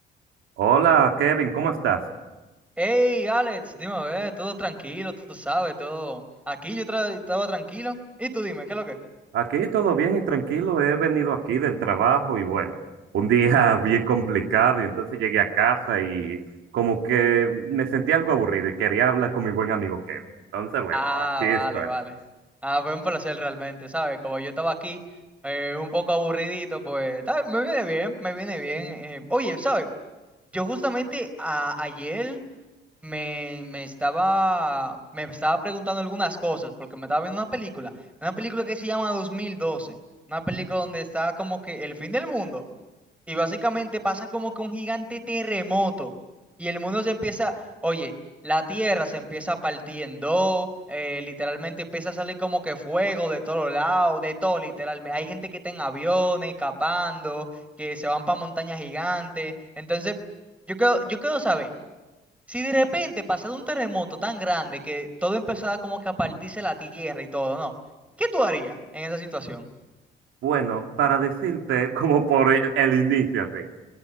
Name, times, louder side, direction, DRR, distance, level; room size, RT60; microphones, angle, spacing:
voice 1, 0.6-2.0 9.3-12.8 13.1-16.4 16.7-20.2 20.5-21.9 70.4-73.6, right 7 dB, 80° right, 3 dB, 2.7 m, -22 dB
voice 2, 2.8-9.0 20.9-22.1 22.6-25.0 25.4-29.9 30.5-32.4 33.0-37.9 38.2-40.0 40.3-42.6 43.3-46.1 46.6-47.5 47.8-48.1 48.4-57.5 57.8-60.2 60.7-61.7 62.5-67.7 68.2-69.7, right 1 dB, 5° right, 6 dB, 4.5 m, -27 dB
29.5 x 21.0 x 8.2 m, 1.1 s
cardioid pair, 90°, 20 cm